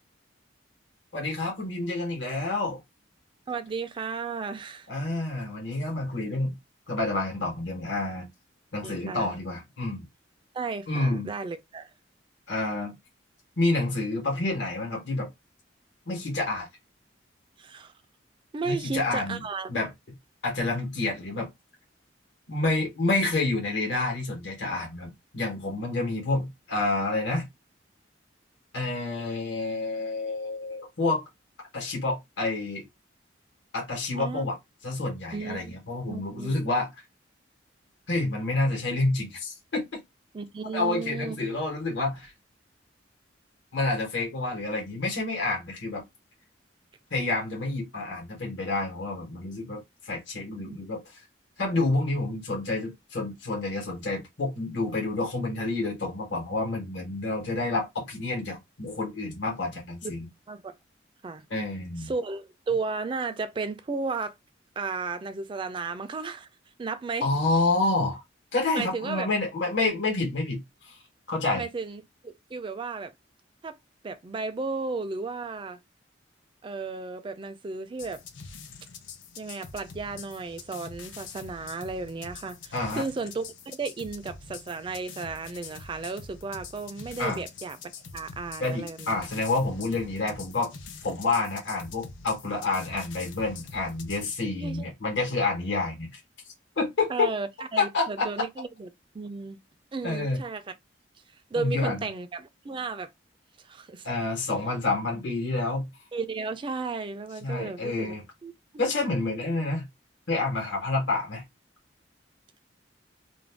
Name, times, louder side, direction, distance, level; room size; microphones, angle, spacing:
voice 1, 1.1-2.8 4.9-6.5 6.9-8.3 8.7-10.0 10.9-11.3 12.5-13.0 13.6-15.3 16.1-16.7 18.7-19.4 19.7-19.9 20.4-21.5 22.5-27.5 28.7-31.2 31.7-32.8 33.7-34.6 34.8-36.9 38.1-39.8 40.7-42.3 43.7-46.0 47.1-51.0 51.6-60.3 61.5-62.1 67.2-68.2 68.5-71.0 71.3-71.6 82.7-83.0 87.2-87.4 88.6-90.7 91.0-96.2 96.8-97.3 97.8-98.1 100.0-100.4 101.5-102.0 104.0-105.9 107.4-108.2 108.8-109.9 110.3-111.4, left 2 dB, 70° left, 1.1 m, -28 dB
voice 2, 3.5-4.9 8.8-9.3 10.5-11.9 17.6-17.9 18.5-19.7 34.2-34.5 35.3-35.7 36.1-36.6 40.3-41.4 50.6-50.8 60.0-60.1 60.5-60.7 61.2-61.5 62.0-64.3 64.8-66.5 66.8-67.3 68.8-69.3 71.5-73.1 73.6-73.8 74.0-75.8 76.6-78.2 79.4-87.8 88.1-89.2 94.6-94.9 97.1-98.9 99.1-99.6 99.9-100.7 101.5-103.1 103.6-104.1 106.1-108.2 108.4-108.8, right 4 dB, 25° right, 0.3 m, -34 dB
sound 1, 78.0-94.4, left 5 dB, 85° left, 0.7 m, -45 dB
2.4 x 2.1 x 3.3 m
head